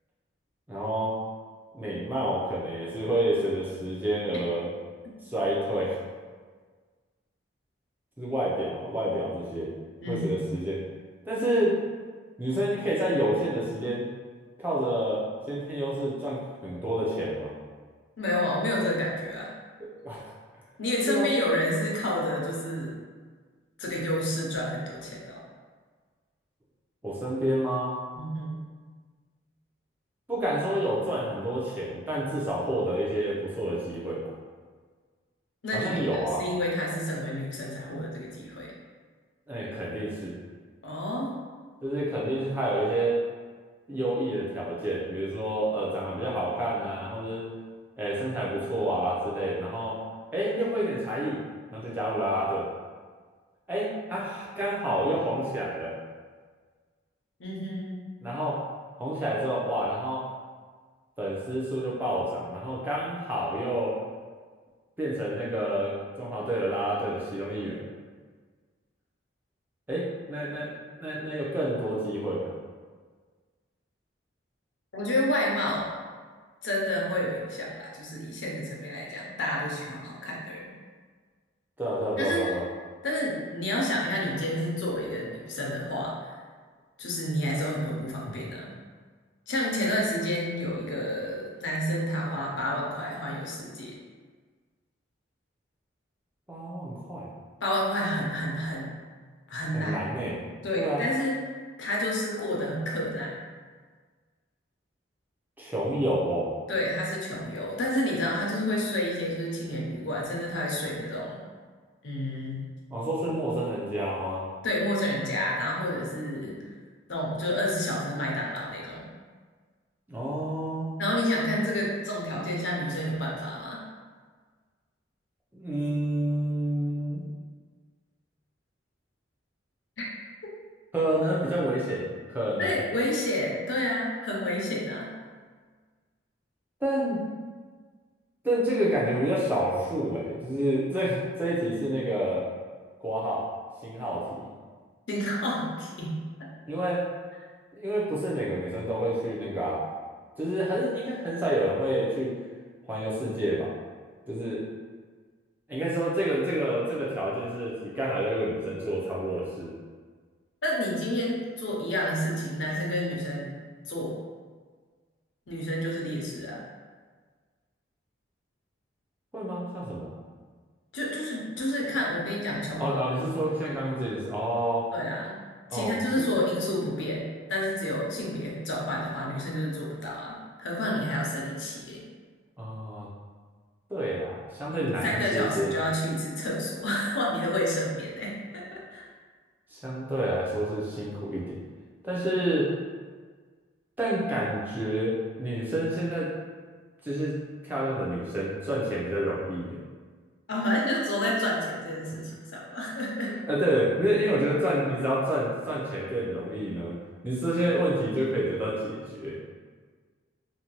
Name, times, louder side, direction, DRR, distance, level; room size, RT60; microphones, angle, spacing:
voice 1, 0.7-1.1 1.7-4.7 5.3-6.0 8.2-9.7 10.1-10.8 11.3-11.7 12.4-14.0 14.6-15.2 15.5-17.5 20.0-20.3 21.0-21.3 27.0-27.9 30.3-34.2 35.7-36.4 39.5-40.3 41.8-43.1 43.9-47.4 48.0-50.0 50.3-51.4 51.7-52.6 53.7-55.9 58.2-58.6 59.0-60.2 61.2-63.9 65.0-67.8 69.9-72.5 81.8-82.7 96.5-97.3 99.7-100.4 100.7-101.1 105.6-106.5 112.9-114.5 120.1-120.9 125.5-127.2 130.9-132.8 136.8-137.2 138.4-142.4 143.0-143.4 143.8-144.5 146.7-147.0 147.7-149.8 150.4-152.3 152.8-153.7 154.3-154.6 155.7-159.7 169.3-170.1 172.8-174.8 175.7-176.0 182.6-183.1 183.9-185.7 189.7-191.6 192.0-192.7 194.0-196.3 197.0-197.4 197.6-199.8 203.3-207.0 207.2-209.4, right 1 dB, 10° right, -6 dB, 0.5 m, -29 dB
voice 2, 10.0-10.5 18.2-19.5 20.8-22.9 23.8-25.4 28.2-28.6 35.6-38.7 40.8-41.3 57.4-58.0 74.9-75.9 76.6-80.7 82.2-82.6 83.0-86.3 87.0-88.7 89.5-94.0 97.6-98.9 99.5-100.0 100.6-101.4 101.8-103.4 106.7-111.4 112.0-112.7 114.6-116.6 117.1-119.1 121.0-123.8 130.0-130.1 132.6-135.1 145.1-146.2 160.6-163.6 163.9-164.2 165.5-166.6 170.9-173.0 173.6-173.8 174.9-175.4 175.7-182.0 184.7-189.1 200.5-203.4, left 1 dB, 75° left, -3 dB, 0.6 m, -30 dB
2.6 x 2.2 x 3.0 m, 1.5 s
head